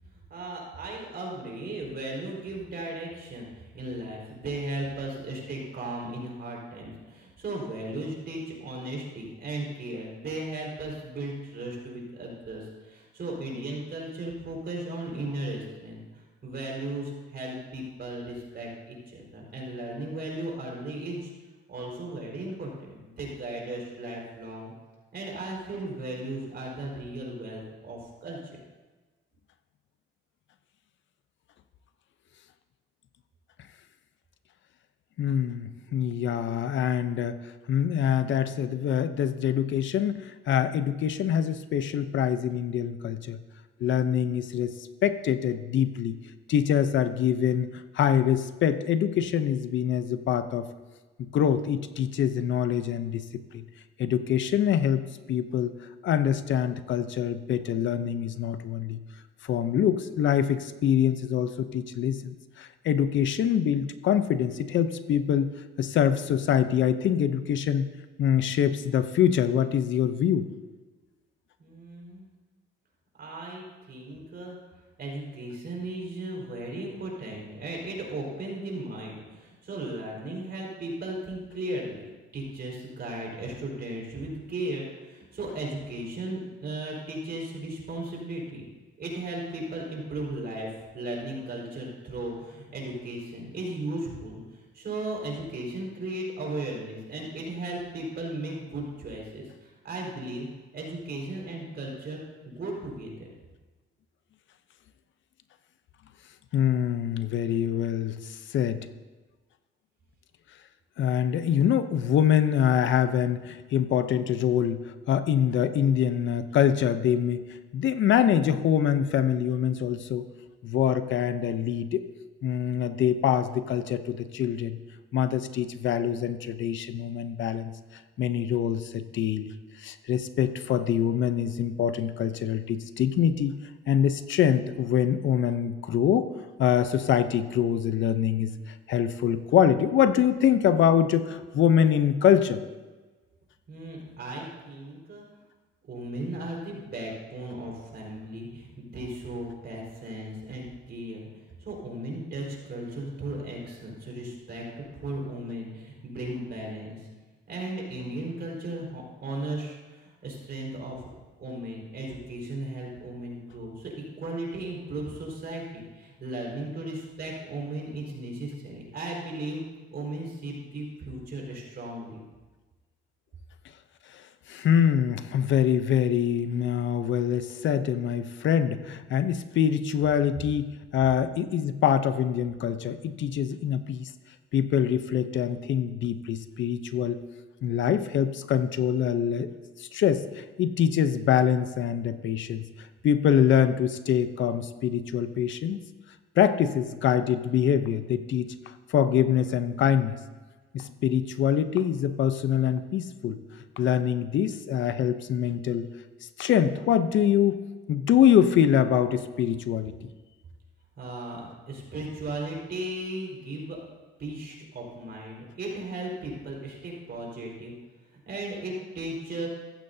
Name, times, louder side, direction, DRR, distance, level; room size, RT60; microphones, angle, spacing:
voice 1, 0.3-21.3 21.7-24.7 25.1-28.4 71.6-72.3 73.2-74.6 75.0-82.1 82.3-88.6 89.0-90.7 90.9-94.4 94.7-103.3 143.7-145.2 145.9-151.3 151.6-157.1 157.5-161.1 161.4-172.2 211.0-213.8 214.2-217.7 218.1-219.5, right 1 dB, 55° right, -2 dB, 4.7 m, -36 dB
voice 2, 35.2-37.4 37.7-43.4 43.8-44.7 45.0-46.2 46.5-50.7 51.2-53.6 54.0-55.0 55.3-55.7 56.0-59.0 59.4-65.5 65.8-67.9 68.2-70.5 106.5-108.9 111.0-117.4 117.7-120.2 120.6-122.0 122.4-124.8 125.1-127.7 128.2-133.5 133.9-142.6 174.1-184.1 184.5-187.2 187.6-189.5 189.8-192.7 193.0-195.8 196.4-198.5 198.9-200.2 200.7-203.4 203.8-205.9 206.4-207.6 207.9-209.9, left 9 dB, 70° left, 11 dB, 0.7 m, -24 dB
15.0 x 14.0 x 2.8 m, 1.3 s
cardioid pair, 90°, 20 cm